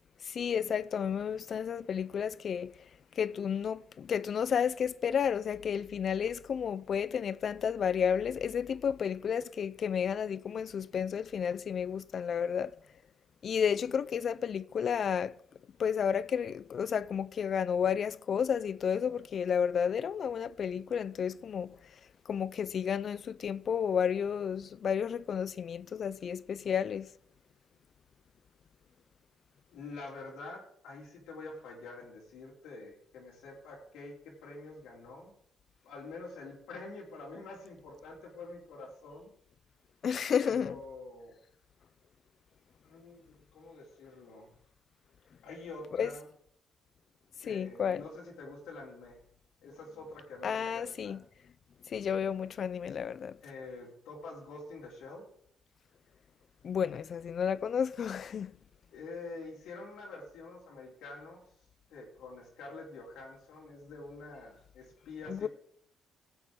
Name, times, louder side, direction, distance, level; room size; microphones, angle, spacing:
voice 1, 0.2-2.7 3.2-12.7 13.4-15.4 15.8-21.7 22.3-27.1 40.0-40.8 45.9-46.1 47.5-48.0 50.4-51.2 51.9-53.4 56.6-58.5 65.3-65.5, left 7 dB, 55° left, 0.4 m, -31 dB
voice 2, 29.7-35.3 35.8-39.3 40.3-41.3 42.8-44.5 45.4-46.3 47.4-49.2 49.6-51.2 53.4-55.2 58.9-61.4 61.9-65.5, left 3 dB, 90° left, 2.9 m, -46 dB
16.5 x 8.0 x 3.7 m
cardioid pair, 90°, 0 cm